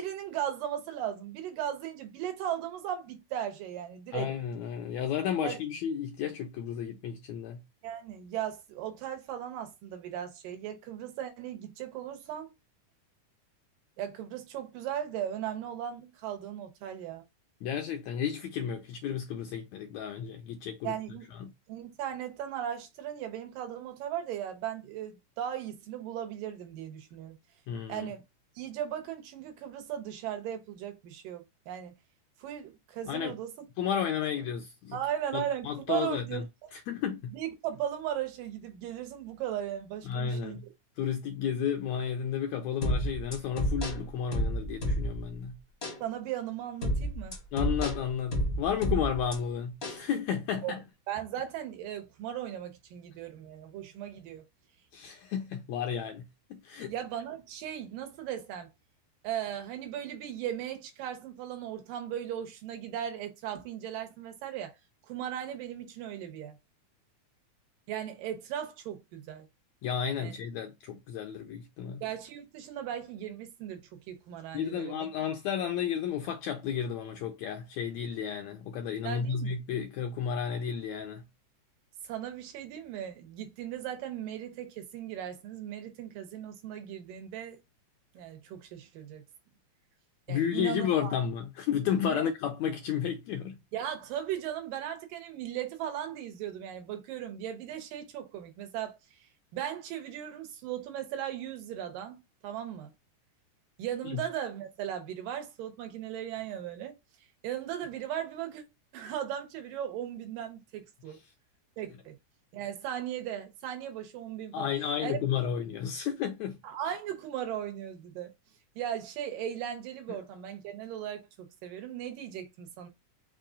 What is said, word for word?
birinin gazlaması lazım. Biri gazlayınca bilet aldığımız an bitti her şey yani direkt. Aynen aynen. Ya zaten başka bir şey ihtiyaç yok Kıbrıs'a gitmek için de. Yani ya s- otel falan aslında biraz şey. Ya Kıbrıs'a hani gidecek olursan ya Kıbrıs çok güzel de önemli olan kaldığın otel ya. Gerçekten hiç fikrim yok. Hiçbirimiz Kıbrıs'a gitmedik daha önce. Gidecek Yani grupta şu in- an. internetten araştırın ya benim kaldığım otel var da ya ben e, daha iyisini bulabilirdim diye düşünüyorum. Hmm. Yani iyice bakın çünkü Kıbrıs'a dışarıda yapılacak bir şey yok. Yani full Aynen. kasinodasın. Kumar oynamaya gidiyoruz. Aynen aynen Motto kumar o zaten. oynuyorsun. Bir kapalı Maraş'a gidip gelirsin bu kadar yani başka bir şey Aynen. yok. Turistik gezi mahiyetinde bir kapalı Maraş'a gidelim. Sonra full bir kumar oynanır diye düşünüyorum ben de. Sana bir anımı anlatayım mı? Anlat anlat. Var mı kumar bağımlılığın? Yok. Ben zaten e, kumar oynamak için gidiyorum yani. Hoşuma gidiyor. Var yani. Ya bana şey nasıl desem e, hani böyle bir yemeğe çıkarsın falan ortam böyle hoşuna gider etrafı incelersin vesaire ya. Kumarhane benim için öyle bir yer. Yani etraf çok güzel. Ya aynen Yani şey de çok güzeldir büyük ihtimal. gerçi yurt dışında belki girmişsindir çok iyi Girdim kumarhanelere. Am- Bil- Amsterdam'da girdim ufak çaplı girdim ama çok ya. Şey değildi yani. O kadar Güzel değil inanılmaz mi? büyük bir k- kumarhane değildi yani. Sana bir şey diyeyim mi? Gittiğinde zaten Merit'e kesin girersiniz. Merit'in kazinosuna girdiğinde yani çok şaşıracaksın. Yani Büyüleyici bir inanılmaz. ortam mı? Bütün paranı Ne? kapmak için bekliyor. Ya tabii canım ben artık hani milleti falan da izliyordum yani bakıyorum. Ya bir de şey çok komik. Mesela ben çeviriyorum slotu mesela yüz liradan tamam mı? Hı. Yanımda da mesela biri var slot makineleri yan yana böyle. Yanımda da biri var bir bakıyorum adam çeviriyor on binden tek slot. Tek tek. Yani saniyede saniye başı on bin falan. Aynı aynı Yani kumar oynuyoruz. aynı kumarı oynuyoruz bir de. Ya şey eğlenceli bir ortam. Ben genel olarak çok seviyorum. Ne diyecektim sana?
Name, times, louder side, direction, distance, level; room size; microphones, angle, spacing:
voice 1, 0.0-4.3 5.4-5.6 7.8-12.5 14.0-17.2 20.8-21.3 21.7-27.4 27.9-28.2 28.6-31.9 32.4-33.5 34.9-36.7 37.3-40.6 46.0-47.3 50.6-50.8 51.1-54.4 56.9-58.7 59.2-64.8 65.1-66.5 67.9-69.5 70.2-70.3 72.0-75.0 79.0-79.5 82.0-87.6 88.1-89.2 90.3-91.2 92.0-92.3 93.7-99.0 99.5-102.9 103.8-106.9 107.4-108.6 108.9-111.2 111.8-112.1 112.5-114.7 115.0-115.2 116.6-118.3 118.8-122.9, right 10 dB, 85° right, 2.6 m, -37 dB
voice 2, 4.1-7.6 17.6-20.9 21.4-21.5 27.7-28.1 33.1-33.4 33.8-35.0 35.3-36.4 36.7-37.3 40.1-40.7 41.0-45.6 47.5-50.8 54.9-56.9 69.8-72.0 74.5-81.2 90.3-93.6 104.0-104.2 111.1-111.2 114.5-116.6 120.1-120.2, left 8 dB, 85° left, 1.6 m, -32 dB
sound 1, 42.8-45.3 45.8-46.0 46.8-49.4 49.8-50.0, equal, 60° left, 0.6 m, -30 dB
5.7 x 2.4 x 3.8 m
omnidirectional pair, 3.8 m